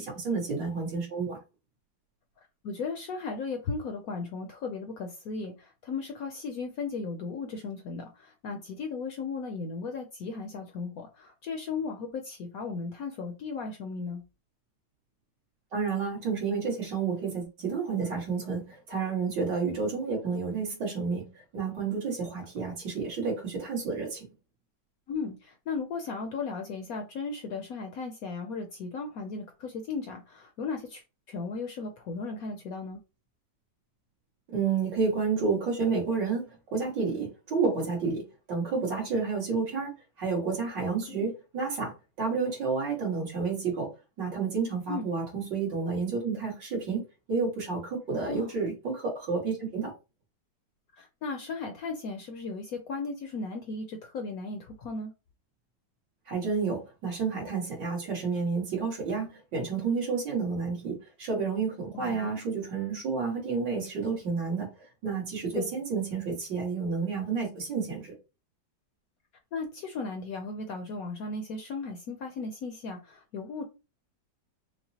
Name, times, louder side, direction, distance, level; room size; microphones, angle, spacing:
voice 1, 0.0-1.4 15.7-24.3 34.5-38.2 38.5-39.9 40.2-43.9 44.2-47.0 47.3-49.9 56.3-64.7 65.0-68.1, right 5 dB, 75° right, 2.4 m, -30 dB
voice 2, 2.6-14.2 25.1-31.0 31.3-33.0 41.1-41.2 44.9-45.0 48.2-48.5 51.0-55.1 61.9-62.3 65.6-65.7 69.5-73.6, left 4 dB, 70° left, 0.9 m, -36 dB
5.6 x 2.1 x 2.7 m
omnidirectional pair, 1.9 m